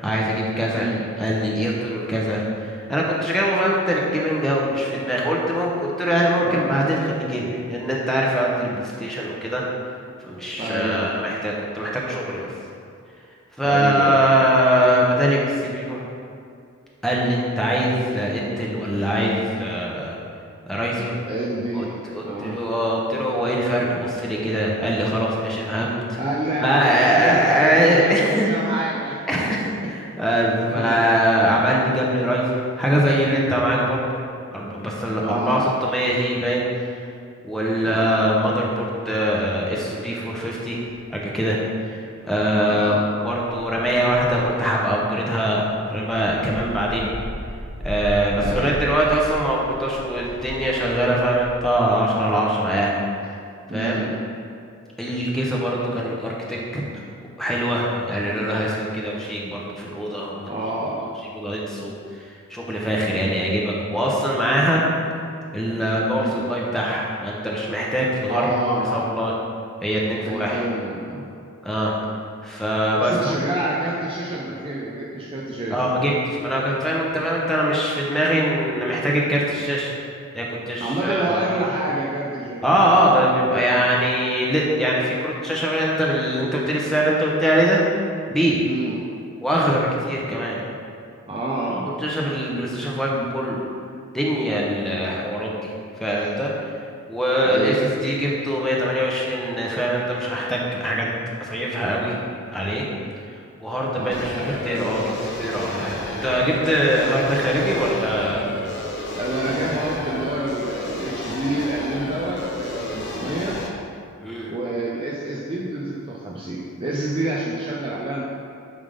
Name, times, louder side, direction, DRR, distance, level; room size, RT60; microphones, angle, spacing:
voice 1, 0.0-9.7 10.2-12.5 13.6-16.0 17.0-20.2 20.7-21.2 21.7-26.2 26.6-28.5 29.3-34.2 34.5-36.6 37.4-40.8 41.1-41.6 41.9-47.1 47.8-52.9 53.7-54.0 55.0-56.8 57.4-60.4 61.3-62.0 62.2-64.8 65.5-69.3 69.8-70.7 71.6-71.9 72.4-73.1 75.7-79.9 80.3-81.6 82.6-87.8 88.3-88.6 89.4-90.6 91.8-93.6 94.1-95.7 96.0-96.5 97.1-101.1 101.4-102.2 102.5-102.9 103.6-108.4 114.2-114.5, equal, ahead, -4 dB, 0.8 m, -22 dB
voice 2, 6.4-6.7 10.6-11.1 13.6-14.2 21.3-22.7 26.2-29.5 30.7-31.0 35.2-35.6 37.8-38.2 42.6-43.0 48.4-48.7 53.7-54.1 60.5-61.1 66.2-66.4 68.3-69.1 70.2-71.3 73.0-75.8 80.8-82.6 88.7-89.0 91.3-91.9 97.4-97.8 103.9-104.3 109.1-113.6 114.5-118.2, right 1 dB, 25° right, -4 dB, 0.5 m, -27 dB
sound 1, 40.9-41.1 43.0-44.8 45.5-51.9, equal, 75° right, 1.5 m, -35 dB
sound 2, 104.1-113.7, left 1 dB, 50° left, 0.9 m, -31 dB
7.2 x 3.7 x 5.1 m, 2.3 s
head